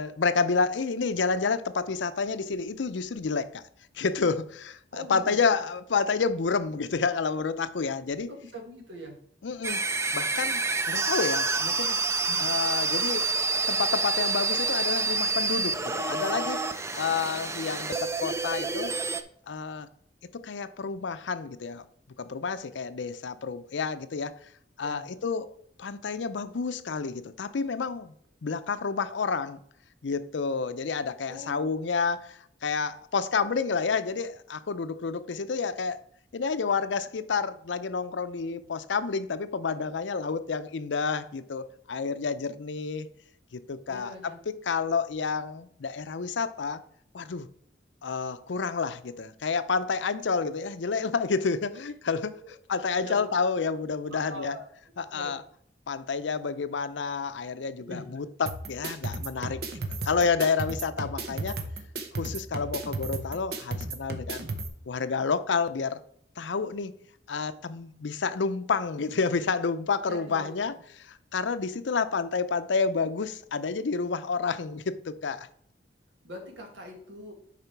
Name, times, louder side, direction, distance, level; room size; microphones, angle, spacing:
voice 1, 0.0-3.6 4.0-8.3 9.4-9.8 10.1-12.0 12.4-13.3 13.7-19.0 19.5-19.9 20.3-21.8 22.2-24.3 24.8-25.5 25.8-28.1 28.4-29.6 30.0-36.0 36.3-43.1 43.5-44.1 44.5-46.8 47.1-47.5 48.0-54.6 55.0-55.4 55.9-59.6 59.9-61.6 62.1-64.5 64.9-66.0 66.4-67.0 67.3-70.7 71.0-75.5, left 5 dB, 85° left, 0.5 m, -29 dB
voice 2, 4.9-5.4 8.3-9.2 12.3-12.4 24.8-25.0 31.3-31.7 43.9-44.4 52.4-52.5 53.0-53.3 54.1-54.6 55.1-55.3 57.8-58.0 70.1-70.6 76.2-77.3, left 1 dB, 80° right, 1.8 m, -42 dB
sound 1, 9.6-19.2, right 3 dB, 15° right, 0.4 m, -28 dB
sound 2, 58.5-64.7, right 2 dB, 55° right, 0.9 m, -35 dB
6.7 x 5.0 x 4.6 m
head